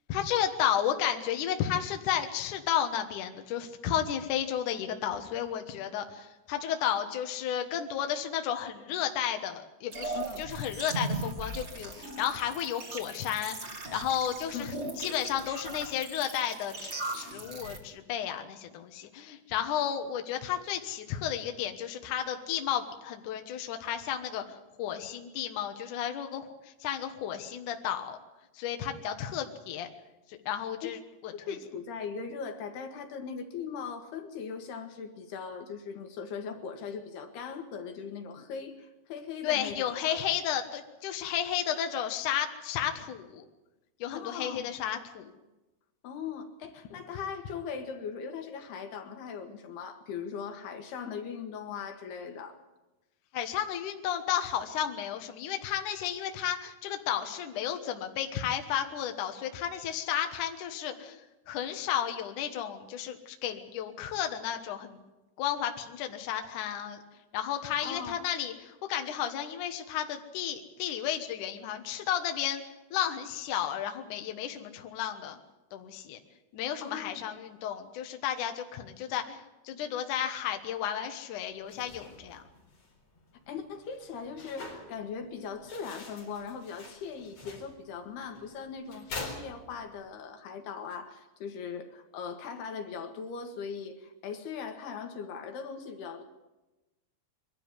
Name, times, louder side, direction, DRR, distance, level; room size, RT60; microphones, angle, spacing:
voice 1, 0.1-28.2 28.5-29.9 30.3-31.0 31.2-31.3 39.4-43.4 44.0-45.3 53.3-65.0 65.4-67.0 67.3-72.6 72.9-75.4 75.7-76.2 76.5-82.4, left 10 dB, 60° left, 5 dB, 2.5 m, -33 dB
sound 1, 9.9-17.8, right 2 dB, 35° right, 1.1 m, -38 dB
voice 2, 31.5-40.2 44.1-44.8 46.0-52.6 67.8-68.2 76.8-77.3 83.5-96.2, left 6 dB, 85° left, 5 dB, 3.8 m, -39 dB
sound 2, 81.5-90.1, left 3 dB, 45° left, 5.4 m, -46 dB
23.0 x 12.5 x 9.8 m, 1.1 s
omnidirectional pair, 4.5 m